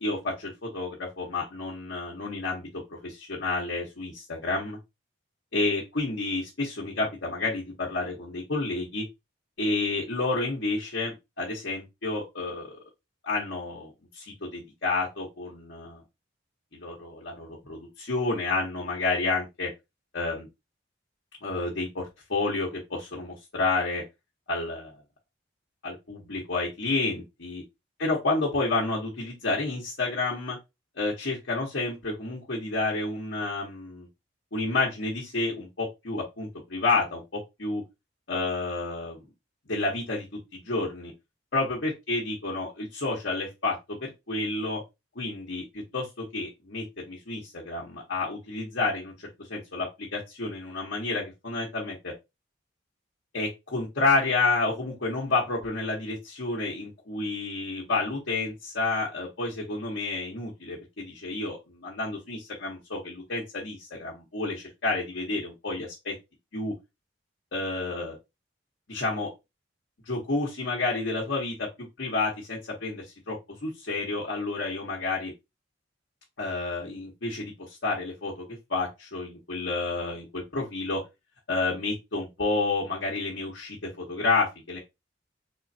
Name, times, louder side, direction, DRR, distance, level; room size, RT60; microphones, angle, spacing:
voice 1, 0.0-2.7 3.0-4.8 5.5-9.0 9.6-12.8 13.2-16.0 16.7-19.7 20.1-20.5 21.4-24.0 24.5-24.9 25.8-27.6 28.0-30.6 31.0-34.1 34.5-37.2 37.6-37.8 38.3-39.2 39.7-40.3 40.5-41.1 41.5-44.8 45.2-49.1 49.5-52.1 53.3-66.1 66.5-66.7 67.5-68.2 68.9-69.3 70.1-71.7 72.0-73.4 73.6-75.3 76.4-78.4 78.7-81.0 81.5-84.8, left 3 dB, 65° left, -3 dB, 1.1 m, -30 dB
3.7 x 3.1 x 2.7 m, 0.22 s
head